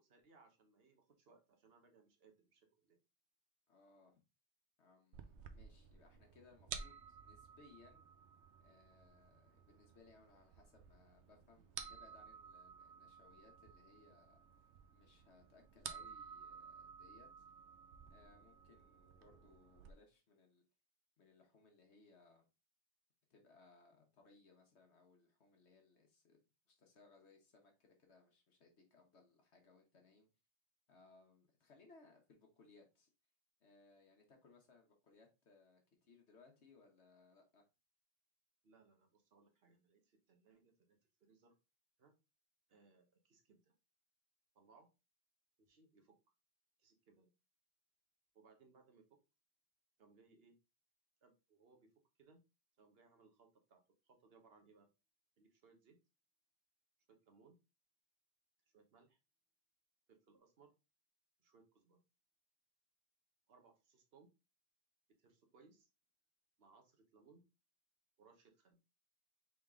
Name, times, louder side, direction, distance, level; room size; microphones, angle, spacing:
voice 1, 0.0-3.0 38.6-41.6 42.0-42.2 42.7-43.7 44.5-44.9 45.6-46.2 46.8-47.3 48.3-49.2 50.0-50.6 51.2-51.9 52.2-52.4 52.8-54.9 55.4-56.0 57.1-57.6 58.7-59.2 60.1-60.7 61.4-62.0 63.5-64.3 65.2-65.9 66.6-67.4 68.2-68.8, right 4 dB, 60° right, 1.2 m, -68 dB
voice 2, 3.7-4.2 4.8-8.1 8.6-14.4 14.9-17.5 18.1-20.6 21.2-22.5 23.3-26.4 26.7-30.3 30.9-33.1 33.6-37.6, left 3 dB, 75° left, 1.3 m, -67 dB
sound 1, 5.1-19.9, right 6 dB, 80° right, 0.9 m, -54 dB
4.0 x 3.5 x 3.5 m
omnidirectional pair, 1.2 m